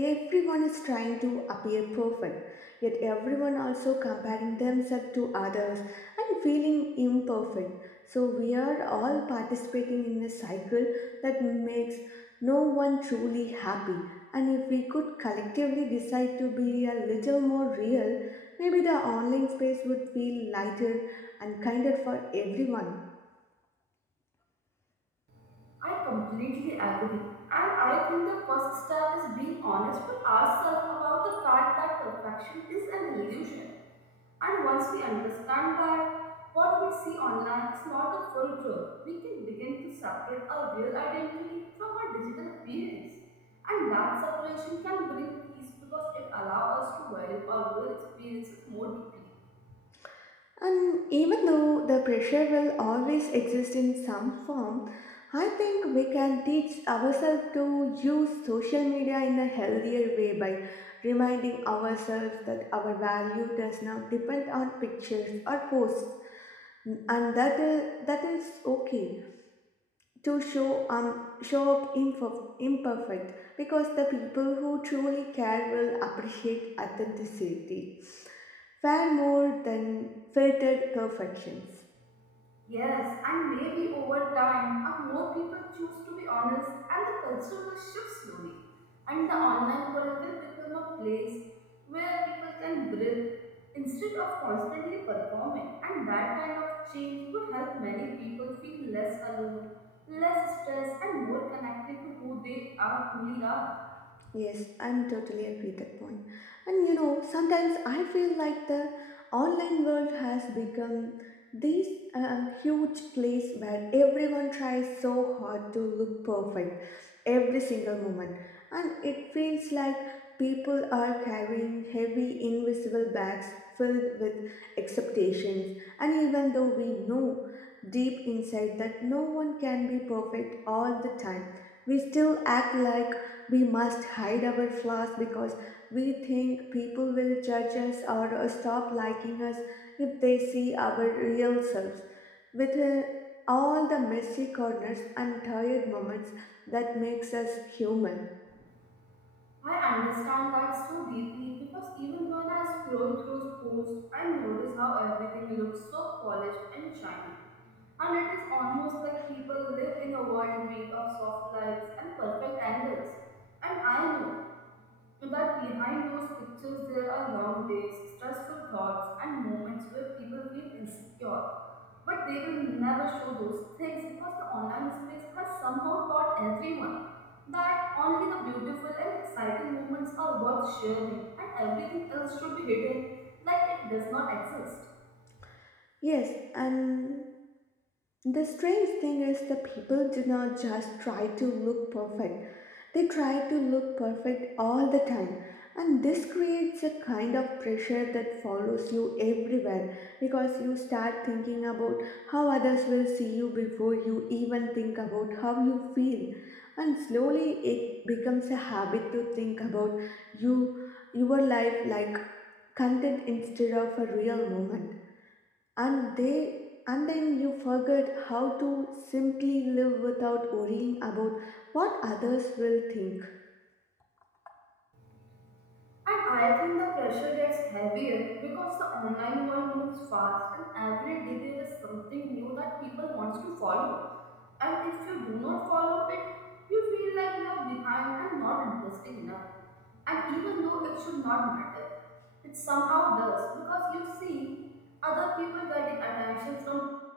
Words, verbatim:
Everyone is trying to appear perfect, yet everyone also comparing themselves to others and feeling imperfect. So we are all participating in a cycle that makes no one truly happy. And if we could collectively decide to be a little more real, maybe the online space would feel lighter and kinder for everyone. I completely agree. And I think the first step is being honest with ourselves about the fact that perfection is an illusion. And once we understand that what we see online is not the full truth, we can begin to separate our real identity from our digital appearance. And that separation can bring peace because it allows us to value our real experiences more deeply. And even though the pressure will always exist in some form, I think we can teach ourselves to use social media in a healthier way by reminding ourselves that our value does not depend on pictures or posts, and that is, that is okay to show um show up imperf- imperfect because the people who truly care will appreciate authenticity far more than filtered perfections. Yes, and maybe over time, if more people choose to be honest, and the culture will shift slowly, and the online world will become a place where people can breathe instead of constantly performing, and that kind of change would help many people feel less alone, less stressed, and more connected to who they are truly are. Yes, I'm totally agree that point. And you know, sometimes I feel like the online world has become this uh, huge place where everyone tries so hard to look perfect every single moment, and it feels like people are carrying heavy invisible bags filled with expectations. And even though we know deep inside that no one can be perfect all the time, we still act like we must hide our flaws because we think people will judge us or uh, stop liking us if they see our real selves with uh, all the messy corners and tired moments that makes us human. I understand that so deeply because even when I scroll through posts, I notice how everything looks so polished and shiny. And it is almost like people live in a world made of soft lights and perfect angles. And I know that behind those pictures there are long days, stressful thoughts, and moments where people feel insecure. But they will never show those things because the online space has somehow taught everyone that only the beautiful and exciting moments are worth sharing and everything else should be hidden like it does not exist. Yes, and the strange thing is the people do not just try to look perfect. They try to look perfect all the time. And this creates a kind of pressure that follows you everywhere because you start thinking about how others will see you before you even think about how you feel. And slowly it becomes a habit to think about you your life like content instead of a real moment, and they and then you forget how to simply live without worrying about what others will think. And I think the pressure gets heavier because the online world moves fast and every day there is something new that people wants to follow. And if you do not follow it, you feel like you are behind and not interesting enough. And even though it should not matter, it somehow does because you see other people getting attention from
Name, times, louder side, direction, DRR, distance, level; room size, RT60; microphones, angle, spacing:
voice 1, 0.0-14.0 14.3-23.0 50.0-50.3 50.6-69.1 70.2-72.3 72.6-80.1 80.3-81.6 104.3-123.5 123.8-143.1 143.5-148.3 186.0-187.3 188.2-212.2 212.8-214.9 215.8-216.5 216.9-223.3, left 2 dB, 10° left, 2 dB, 0.9 m, -30 dB
voice 2, 25.8-33.7 34.4-36.1 36.5-43.0 43.6-49.3 82.7-88.6 89.1-91.3 91.9-93.3 93.7-99.7 100.1-103.7 148.6-148.7 149.6-157.4 157.8-163.1 163.6-164.4 165.2-170.9 171.2-171.5 172.0-177.0 177.5-183.1 183.4-184.7 226.0-234.0 234.6-236.3 236.7-239.5 240.1-241.9 242.4-244.5 245.0-246.8, right 1 dB, 60° right, -2 dB, 1.7 m, -32 dB
6.2 x 3.1 x 5.7 m, 1.3 s
cardioid pair, 90°, 20 cm